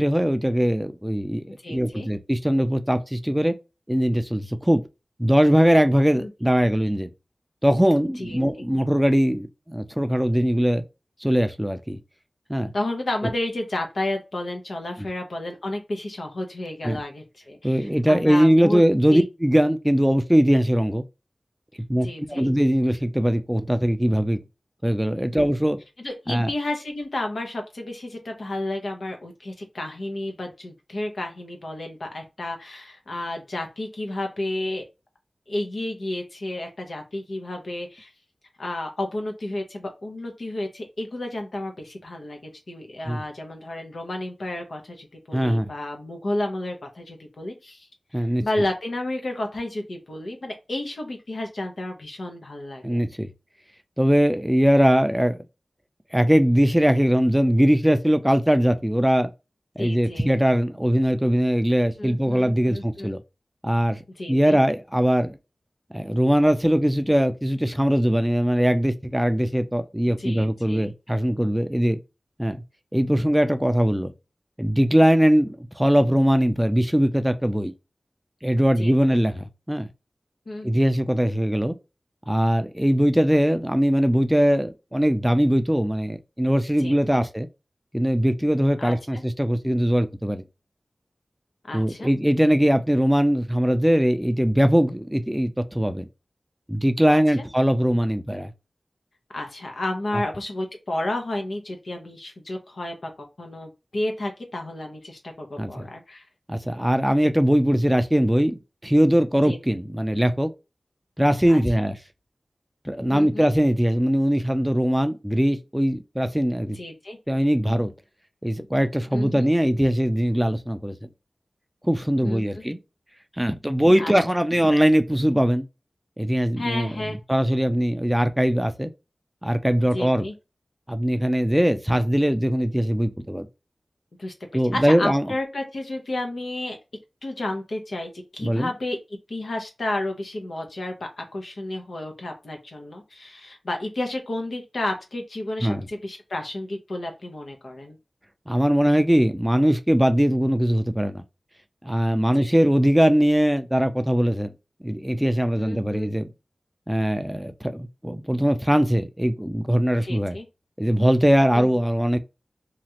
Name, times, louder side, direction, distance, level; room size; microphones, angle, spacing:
voice 1, 0.0-3.5 3.9-4.8 5.2-7.1 7.6-10.8 11.2-12.0 12.5-12.7 16.8-17.0 17.6-21.0 21.9-24.4 24.8-25.8 26.3-26.5 43.1-43.2 45.3-45.7 48.1-48.4 52.8-53.3 54.0-55.4 56.1-59.3 59.8-63.2 63.6-64.0 64.3-65.4 65.9-72.0 72.4-72.6 72.9-74.1 74.6-77.7 78.4-79.9 80.6-81.7 82.3-87.5 87.9-90.4 91.7-96.1 96.7-98.5 105.6-105.9 106.5-110.5 111.2-112.0 112.9-116.8 117.3-117.9 118.4-121.1 121.8-122.8 123.4-125.7 126.2-127.0 127.3-128.9 129.4-130.3 130.9-133.5 134.5-135.2 138.4-138.7 145.6-145.9 148.5-151.2 151.8-154.5 154.8-156.3 156.9-160.4 160.8-162.2, equal, 5° right, 0.4 m, -21 dB
voice 2, 1.6-2.1 6.1-6.3 8.2-8.7 12.7-18.8 19.1-19.3 22.0-22.5 25.3-25.5 26.0-34.8 35.5-38.1 38.6-53.0 59.8-60.3 62.0-63.1 64.2-64.6 70.2-70.9 78.8-78.9 80.5-80.9 86.8-87.2 88.8-89.2 91.7-92.1 97.1-97.5 99.3-106.3 109.4-109.6 111.5-111.8 113.1-113.5 116.7-117.2 119.1-119.5 122.2-122.6 124.0-124.1 126.6-127.2 129.9-130.3 134.2-134.3 134.7-136.8 137.2-139.0 139.3-148.0 152.0-152.7 155.6-156.1 160.0-160.5 161.5-161.7, left 1 dB, 85° left, 0.8 m, -32 dB
3.0 x 2.4 x 2.8 m
wide cardioid pair, 75°, 0 cm